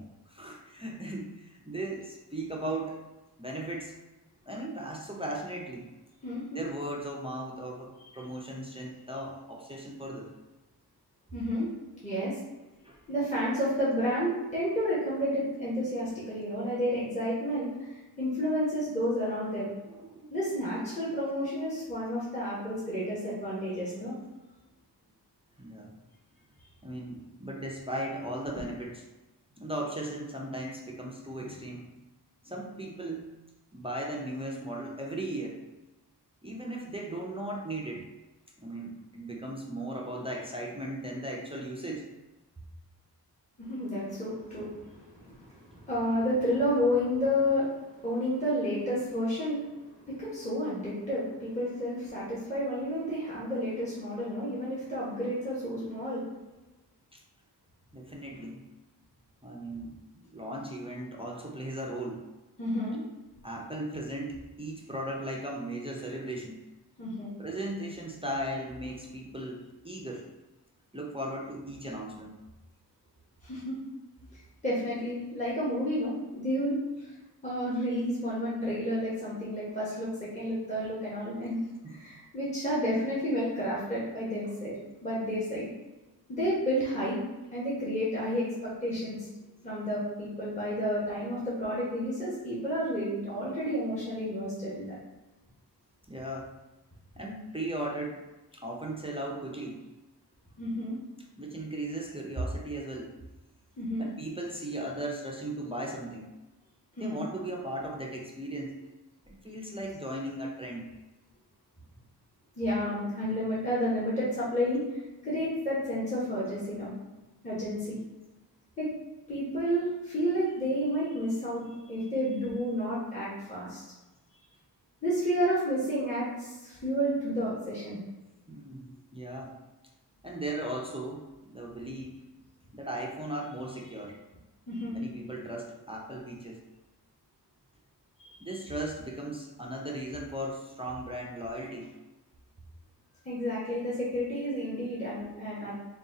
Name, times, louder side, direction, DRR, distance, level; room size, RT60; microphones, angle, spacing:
voice 1, 0.0-3.0 3.4-3.9 4.5-5.9 6.5-10.3 12.8-13.0 19.9-20.3 25.6-26.0 26.8-29.0 29.6-31.9 32.4-33.3 33.7-35.6 36.4-38.1 38.6-42.1 57.1-57.2 57.9-58.6 59.4-62.3 63.4-66.6 67.4-70.3 70.9-72.3 81.8-82.0 96.1-96.5 97.2-98.2 98.5-99.8 101.4-103.2 104.0-106.3 107.0-108.8 109.3-110.9 128.5-129.6 130.2-132.2 132.7-134.2 134.7-136.6 138.4-141.9, right 1 dB, 15° right, -2 dB, 0.4 m, -37 dB
voice 2, 6.2-6.6 11.3-11.7 11.9-12.4 13.1-19.7 20.3-24.2 43.6-47.7 48.0-49.8 50.1-56.2 62.6-63.0 67.0-67.3 73.4-73.8 74.6-76.8 77.4-84.7 85.0-85.7 86.3-87.2 87.5-89.2 89.6-94.9 100.6-101.0 103.8-104.1 107.0-107.2 112.6-114.8 115.2-116.9 117.4-118.0 118.8-118.9 119.3-123.8 125.0-128.0 134.7-135.0 138.2-138.5 143.2-145.8, equal, 15° left, -8 dB, 1.1 m, -31 dB
3.9 x 2.3 x 3.8 m, 1.1 s
wide cardioid pair, 100°, 41 cm